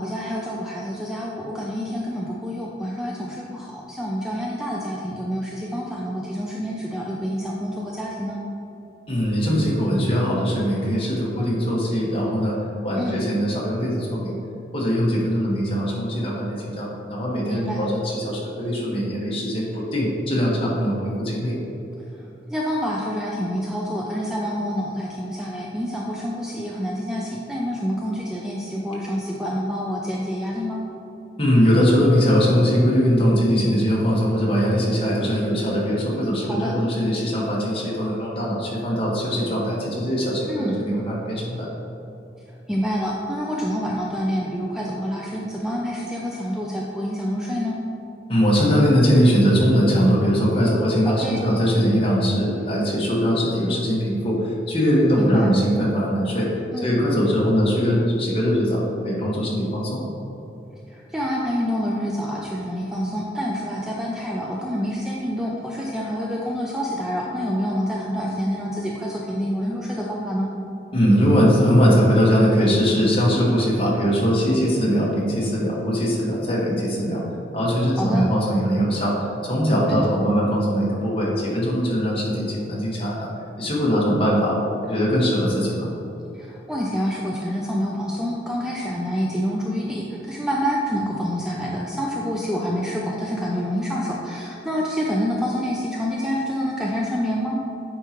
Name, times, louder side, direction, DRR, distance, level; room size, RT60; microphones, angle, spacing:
voice 1, 0.0-8.4 13.0-13.2 17.5-17.8 22.5-30.9 36.4-36.7 40.5-40.8 42.7-47.8 51.1-51.4 55.2-55.5 56.7-56.9 60.9-70.5 78.0-78.3 79.9-80.1 86.3-97.6, equal, 5° right, -3 dB, 0.4 m, -27 dB
voice 2, 9.1-12.6 12.8-14.3 14.7-21.6 31.4-41.7 48.3-56.5 56.8-60.0 70.9-77.2 77.5-83.3 83.6-84.6 84.9-85.9, equal, 30° left, -5 dB, 1.5 m, -21 dB
9.0 x 4.7 x 3.0 m, 2.9 s
head